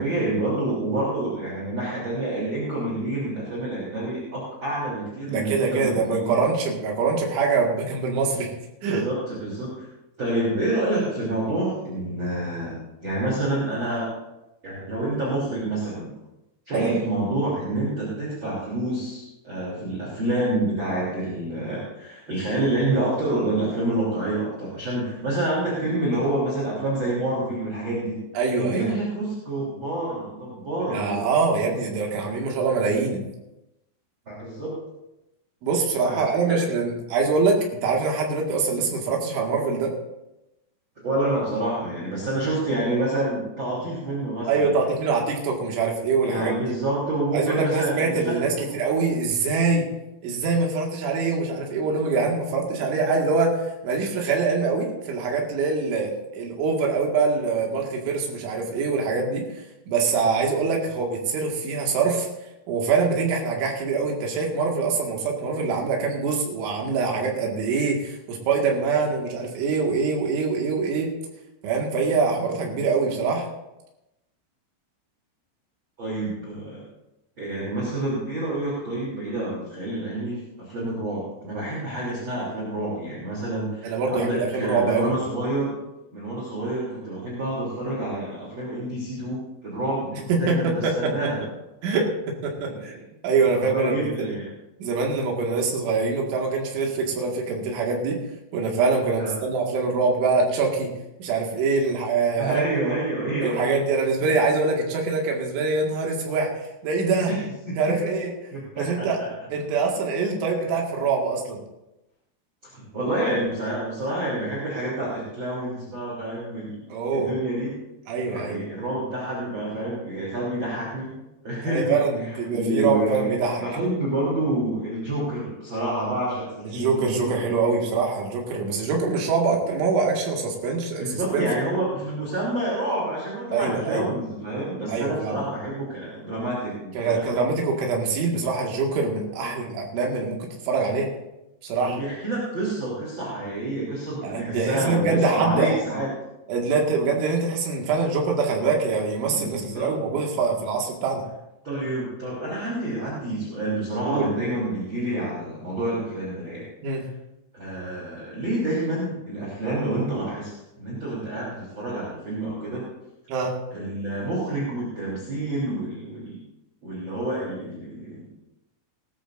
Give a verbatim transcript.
هي برضه وبرضه يعني من ناحية تانية الانكم اللي بيجي من الافلام الاجنبي أك- اعلى بكتير ده من كده الافلام كده، ده ما المصرية. يقارنش ما يقارنش بحاجه جنب المصري. بالظبط بالظبط. طيب ايه رأيك في موضوع ال- يعني مثلا انا، يعني لو انت مخرج مثلا، شايف تمام. موضوع ان انت تدفع فلوس آه، في الافلام بتاعت ال- آه، الخيال العلمي اكتر ولا الافلام الواقعيه اكتر؟ عشان مثلا عندك فيلم اللي هو مثلا افلام زي مارفل والحاجات دي، ايوه بيدفع ايوه. فيها فلوس جباره ده جباره. اه يا ابني، ده كانوا عاملين ما شاء الله ملايين. آه، بالظبط. بص ف بصراحه انا مش من عايز اقول لك، انت عارف انا لحد دلوقتي اصلا لسه ما اتفرجتش على مارفل ده. ولا انا بصراحه يعني، بس انا شفت يعني مثلا تقاطيف منه ايوه، مثلا. تقطيع منه على التيك توك ومش عارف ايه والحاجات يعني دي. بالظبط، عايز اقول وممكن لك انا مثلا سمعت الناس كتير يستخدم. قوي، ازاي ازاي ما اتفرجتش عليه ومش عارف ايه، واقول لهم يا جدعان ما اتفرجتش عليه عادي، اللي هو ماليش في الخيال العلمي قوي، في الحاجات اللي هي ال- الاوفر قوي بقى، المالتي فيرس ومش عارف ايه والحاجات دي. بس عايز اقول لك هو بيتصرف فيها صرف، وفعلا بتنجح نجاح كبير قوي. انت شايف مارفل اصلا، موسوعه مارفل اللي عامله كام جزء وعامله حاجات قد ايه، وسبايدر مان ومش عارف ايه وايه وايه وايه وايه، فاهم؟ فهي حواراتها كبيره قوي بصراحه. طيب يعني مثلا ايه رأيك، طيب بعيدا عن الخيال العلمي، في افلام الرعب؟ انا بحب حاجة اسمها افلام رعب، يعني مثلا انا برضو بحب عندك الافلام آه، الرعب من وانا قوي. صغير، من وانا صغير كنت بحب اقعد اتفرج على افلام ام بي سي اتنين الرعب، كنت دايما بستناها. ايوه انا فاهم. انا رهيبة ز- يعني. زمان لما كنا لسه صغيرين وبتاع، ما كانش في نتفليكس ولا في كان في الحاجات دي، كنا فعلا كنا آه. بنستنى افلام الرعب بقى، تشاكي مش عارف ايه الح... ايوه ايوه ايوه. الحاجات دي. انا بالنسبه لي عايز اقول لك تشاكي ده كان بالنسبه لي يا نهار اسود، ده ايه ده، مش عارف ايه. بس انت انت اصلا ايه التايب بتاعك في الرعب اصلا؟ والله يعني بصراحة, بصراحة يعني بحب الحاجات بتاعت الكلاونز بقى، فاهم ال- اوه. الدنيا دي. ايوه ايوه. يعني الرعب بتاعها بيبقى فاهم، يعني ساعات بيضحكني. هي فعلا بيبقى في رعب فعلا بيضحك. وبحب برضو الجوكر، بصراحة بعشق سلسلة الجوكر الجوكر الجوكر. حلو قوي بصراحه. الجوكر بس الجوكر مش رعب اكتر ما هو اكشن وسسبنس بالظبط، سسبنس. يعني هو في المسمى رعب عشان هو تبع ايوه ايوه. الكلاونز، فاهم؟ بس ايوه أنا بصراحة فعلا. بحبه كدراماتيك ك- وكده، فاهم؟ كدراماتيك وكتمثيل بصراحه الجوكر من احلى الافلام اللي ممكن تتفرج عليها بصراحه. وبيحكي لك قصة، وقصة حقيقية، قصة أنت بتحس ان تحسها بجد بيصعب عليك حد، ساعات. لا انت بجد ان انت تحس ان فعلا الجوكر ده خلي بالك يمثل ناس كتير قوي بالظبط. موجوده في في العصر بتاعنا. طيب طب أنا عندي عندي سؤال بصراحة قول. دايما بيجي لي على موضوع الأفلام ده يعني. مم. آه ليه دايما الافلام، لو انت لاحظت ان انت وانت قاعد بتتفرج على الفيلم او كده، ها. المخرج والتمثيل وال... وال... واللي هو ال... ال...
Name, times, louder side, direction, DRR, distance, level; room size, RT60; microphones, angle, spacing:
voice 1, 0.0-6.4 8.8-9.9 10.2-14.1 14.6-16.1 16.7-28.2 28.6-31.2 34.2-34.8 36.0-36.6 41.0-44.8 46.2-48.7 76.0-76.8 77.4-85.7 86.1-91.4 92.6-93.0 93.5-94.5 99.2-99.4 102.4-103.7 107.3-107.4 107.7-107.9 108.5-109.3 112.7-116.8 117.1-117.8 118.3-121.1 121.4-127.5 131.0-137.3 139.4-139.5 141.8-146.1 149.2-149.9 151.6-156.6 156.9-157.1 157.5-160.5 160.8-162.8 163.7-166.4 166.8-168.3, right 1 dB, 30° right, -5 dB, 3.4 m, -28 dB
voice 2, 5.3-8.5 8.8-9.0 16.7-17.0 28.4-28.9 30.9-33.2 35.6-39.9 44.5-46.7 47.3-49.9 50.2-59.4 59.9-62.3 62.7-71.1 71.6-73.5 83.8-85.1 90.1-91.1 91.8-92.1 92.4-92.9 93.2-94.4 94.8-98.2 98.5-100.9 101.2-102.6 103.4-106.5 106.8-107.3 107.8-108.3 108.8-109.2 109.5-111.6 116.9-117.3 118.1-118.7 121.7-123.6 126.7-131.1 131.3-131.5 133.5-134.1 134.9-135.4 137.0-140.4 140.7-141.1 141.6-142.0 144.2-145.8 146.5-151.2 154.1-154.3 156.8-157.0 163.3-163.5, right 4 dB, 80° right, 0 dB, 4.4 m, -24 dB
19.0 x 13.0 x 2.6 m, 0.94 s
omnidirectional pair, 5.3 m